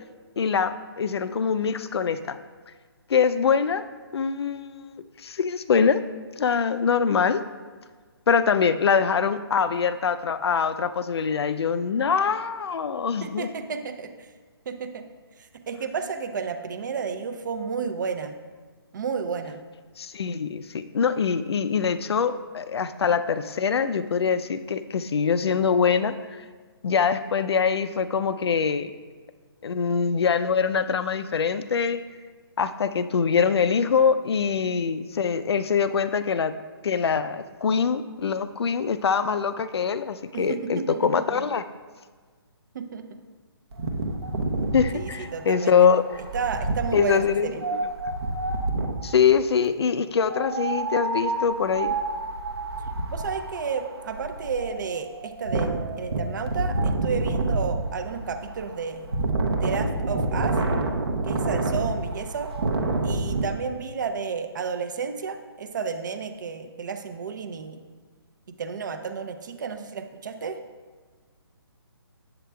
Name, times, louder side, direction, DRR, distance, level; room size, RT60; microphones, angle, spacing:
voice 1, 0.4-2.4 3.1-3.8 4.1-4.8 5.2-6.0 6.4-7.4 8.3-13.5 20.0-26.4 26.8-28.9 29.6-32.0 32.6-36.5 36.8-41.6 44.7-46.2 46.9-47.5 49.0-51.9, left 6 dB, 80° left, 12 dB, 0.4 m, -23 dB
voice 2, 13.2-14.3 14.7-15.1 15.4-18.3 18.9-19.6 40.3-41.5 42.7-43.2 44.9-45.8 46.3-47.6 53.1-59.2 59.6-60.6 61.2-62.5 63.0-67.8 68.5-70.6, right 5 dB, 50° right, 8 dB, 0.6 m, -32 dB
Wind, 43.7-49.1 50.2-63.5, right 2 dB, 75° right, 0.9 m, -28 dB
8.2 x 7.7 x 2.2 m, 1.5 s
hypercardioid pair, 160°, 13 cm